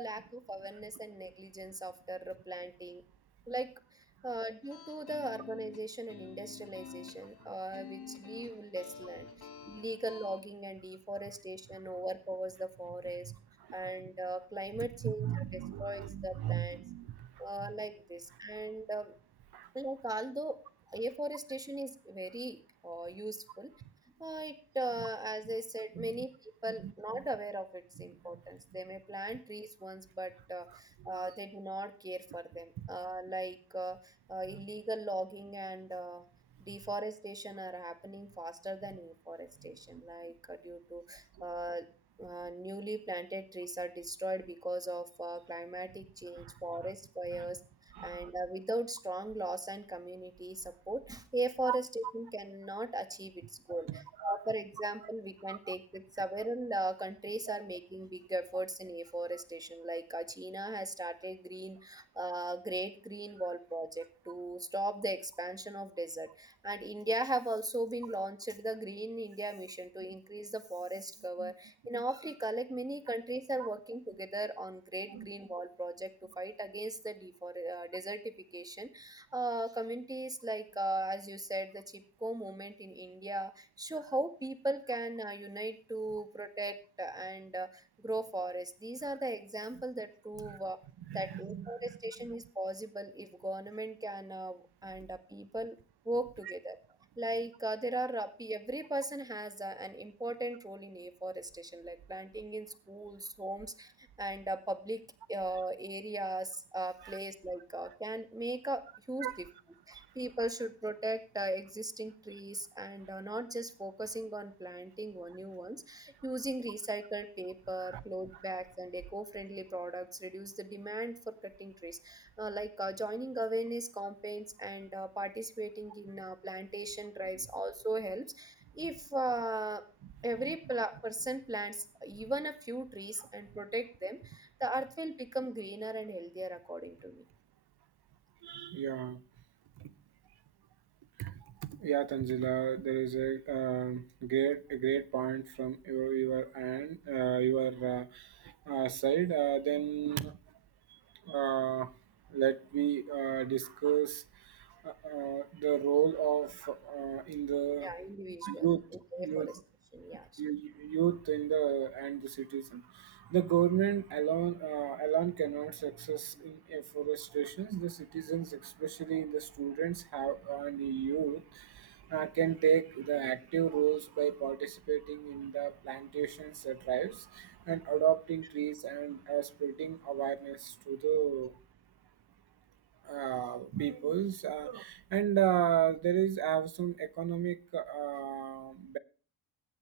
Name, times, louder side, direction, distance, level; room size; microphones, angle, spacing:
voice 1, 0.0-3.0 3.5-9.3 9.7-13.3 13.7-16.8 17.4-19.1 19.7-20.6 20.9-23.7 24.2-36.2 36.6-41.9 42.2-47.6 48.0-53.3 53.7-76.1 76.4-78.2 78.5-90.8 91.1-95.8 96.1-96.8 97.2-105.0 105.3-108.8 109.1-109.5 109.9-129.8 130.2-137.2 157.8-158.8 159.1-159.5 159.9-160.4, right 1 dB, 10° right, 1.8 m, -38 dB
sound 1, 4.6-10.4, left 6 dB, 55° left, 2.9 m, -49 dB
voice 2, 15.0-16.1 16.4-17.3 19.5-19.7 26.0-26.1 26.8-26.9 31.0-31.3 34.5-34.6 39.6-39.7 46.4-46.5 47.3-47.5 47.9-48.3 51.7-51.8 53.9-54.3 55.5-55.7 57.5-57.6 71.4-71.5 73.6-73.7 75.1-75.3 90.5-90.6 91.1-91.6 107.0-107.2 109.2-109.4 109.9-110.0 117.9-118.0 138.4-139.2 139.8-139.9 141.2-141.3 141.6-150.4 150.9-151.0 151.3-151.9 152.3-157.9 158.4-158.8 159.2-159.5 160.4-181.5 183.0-189.0, right 11 dB, 55° right, 0.9 m, -32 dB
21.0 x 8.0 x 3.3 m
supercardioid pair, 65°, 47 cm